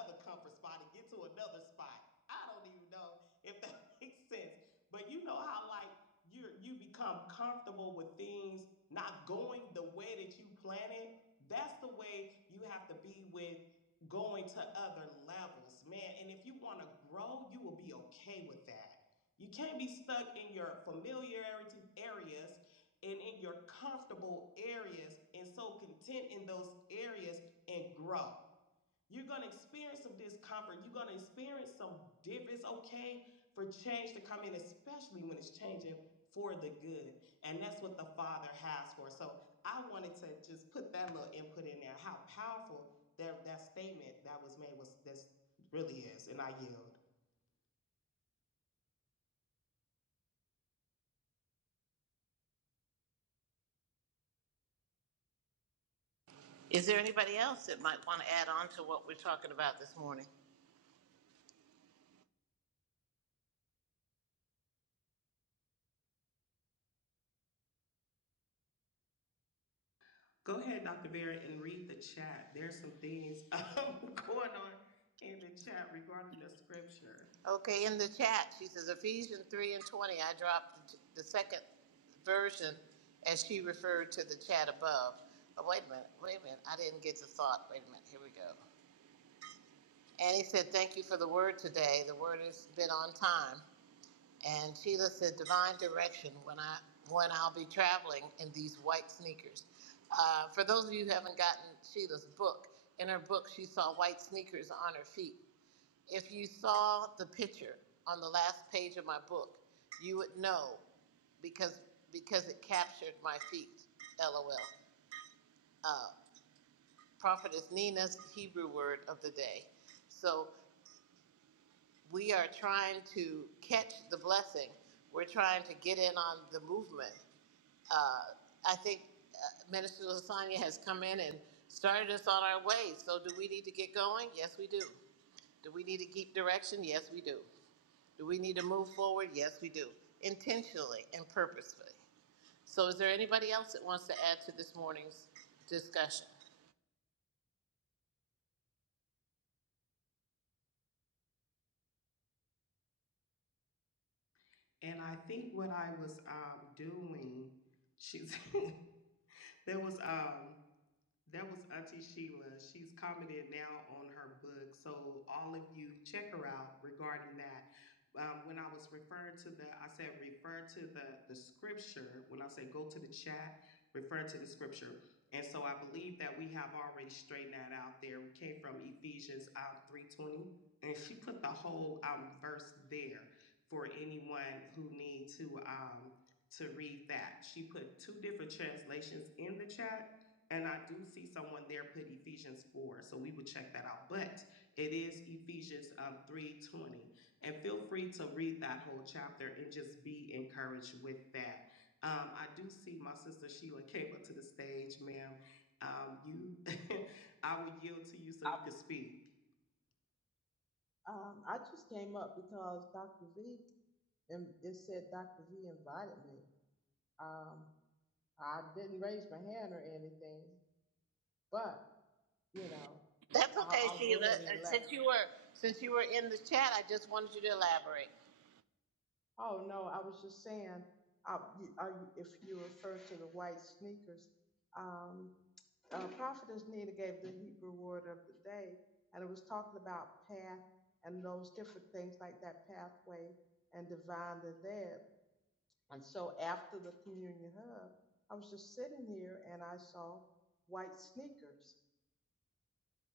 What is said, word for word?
another comfort spot and get to another spot. I don't even know if that makes sense. But you know how like you you become comfortable with things not going the way that you planned it? That's the way you have to be with going to other levels, man. And if you want to grow, you will be okay with that. You can't be stuck in your familiarity areas and in your comfortable areas and so content in those areas and grow. You're going to experience some discomfort. You're going to experience some difference. It's okay for change to come in, especially when it's changing for the good. And that's what the Father has for us. So I wanted to just put that little input in there, how powerful that, that statement that was made was this really is. And I yield. Is there anybody else that might want to add on to what we're talking about this morning? Go ahead, Doctor Barrett, and read the chat. There's some things um, going on in the chat regarding the scripture. Okay, in the chat, she says, Ephesians three and twenty. I dropped the second version as she referred to the chat above. Oh, wait a minute, wait a minute. I didn't get the thought. Wait a minute, here we go. Annie said, thank you for the word today. The word has been on time. And Sheila said, divine direction when, I, when I'll be traveling in these white sneakers. Uh, for those of you who haven't gotten Sheila's book, in her book, she saw white sneakers on her feet. If you saw the picture on the last page of my book, you would know because, because it captured my feet, LOL. Uh, Prophetess Nina's Hebrew word of the day. So we are trying to catch the blessing. We're trying to get in on the movement. Uh, I think uh, Minister Lasagna has come in and started us on our way. So do we need to get going? Yes, we do. Do we need to keep direction? Yes, we do. Do we need to move forward? Yes, we do. Intentionally and purposefully. So is there anybody else that wants to add to this morning's discussion? And I think what I was um, doing, she's there was um, there was Auntie Sheila. She's commented now on her book, so all of you check her out regarding that. Um, when I was referring to the, I said refer to the the scripture. When I say go to the chat, refer to the scripture. And so I believe that we have already straightened that out there. We came from Ephesians um, three twenty, and she put the whole um, verse there for anyone who needs to um, to read that. She put two different translations in the chat, and I do see someone there put Ephesians four, so we would check that out. But it is Ephesians um, three twenty, and feel free to read that whole chapter and just be encouraged with that. Um, I do see my sister Sheila came up to the stage, ma'am. Um, you, I will yield to you so you can speak. Um, I just came up because Doctor V, and it said Doctor V invited me. Um, I didn't raise my hand or anything, but you know. That's okay, I'll Sheila. Since you were since you were in the chat, I just wanted you to elaborate. Oh no, I was just saying. Uh, you, if you refer to the white sneakers, um, uh, Prophetess Nina gave the Hebrew word of the day, and it was talking about path and those different things like that, pathway and divinely led. And so after the communion hub, I was just sitting here and I saw white sneakers.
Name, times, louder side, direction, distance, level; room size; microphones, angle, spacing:
voice 1, 0.0-2.0 2.3-3.1 3.4-4.5 4.9-5.9 6.2-8.6 8.9-11.1 11.4-13.6 14.0-19.0 19.4-27.4 27.7-28.3 29.1-33.2 33.6-36.0 36.3-39.3 39.6-42.8 43.2-45.2 45.7-46.9 70.0-74.8 75.2-77.3 154.8-157.5 158.0-158.7 159.3-160.5 161.3-174.9 175.3-180.5 180.8-186.1 186.5-190.0 190.5-208.6 208.9-209.1, left 3 dB, 65° left, 0.9 m, -46 dB
voice 2, 56.3-60.3 77.4-81.6 82.2-82.8 83.2-88.7 89.1-89.8 90.1-93.6 94.0-102.6 103.0-105.3 106.1-107.8 108.1-109.5 109.9-110.8 111.4-111.8 112.1-113.7 114.0-114.8 115.1-115.3 115.8-116.1 117.2-120.5 120.9-121.0 122.1-124.7 125.1-127.2 127.9-128.3 128.6-129.0 129.3-131.4 131.7-134.9 135.6-137.4 138.2-139.9 140.2-141.9 142.7-146.3 222.6-222.9 223.3-225.3 225.5-228.1, right 9 dB, 85° right, 0.3 m, -37 dB
voice 3, 211.0-213.6 214.3-216.4 217.2-217.7 218.4-220.6 221.5-221.8 222.5-223.0 223.6-224.8 229.4-230.8 231.2-234.3 234.7-235.3 235.8-238.8 239.1-240.6 241.0-243.3 243.7-245.0 245.9-247.9 248.3-250.2 250.7-251.7, equal, ahead, 0.8 m, -48 dB
11.5 x 8.3 x 3.0 m
head